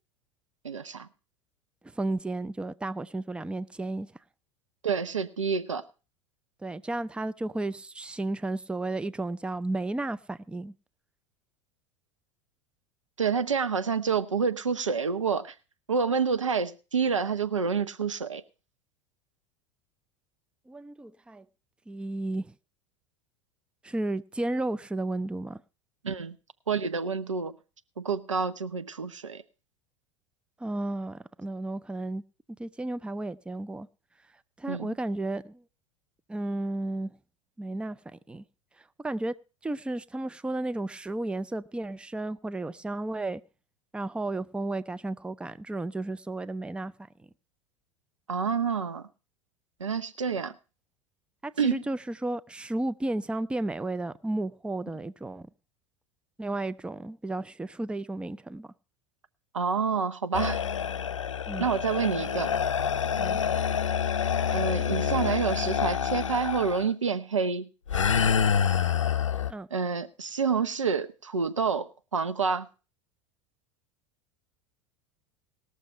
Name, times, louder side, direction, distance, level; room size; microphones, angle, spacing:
voice 1, 0.6-1.1 4.8-5.8 13.2-15.5 15.9-18.4 26.0-26.4 26.7-27.5 28.0-29.4 34.7-34.9 48.3-49.0 49.8-50.5 51.6-51.8 59.5-60.6 61.6-62.5 64.5-67.7 69.7-72.7, right 5 dB, 85° right, 0.7 m, -28 dB
voice 2, 2.0-4.1 6.6-10.7 20.7-21.4 21.9-22.5 23.8-25.6 30.6-32.2 32.6-33.9 34.6-35.6 36.3-37.1 37.6-38.0 38.3-38.4 39.0-39.3 39.6-43.4 43.9-46.9 51.4-55.5 56.4-58.7 61.5-61.7 63.2-63.4 69.5-69.7, right 2 dB, 5° right, 0.5 m, -33 dB
sound 1, 60.3-66.8 67.9-69.5, left 8 dB, 85° left, 0.5 m, -27 dB
19.5 x 6.7 x 4.4 m
figure-of-eight pair, 80°, 16 cm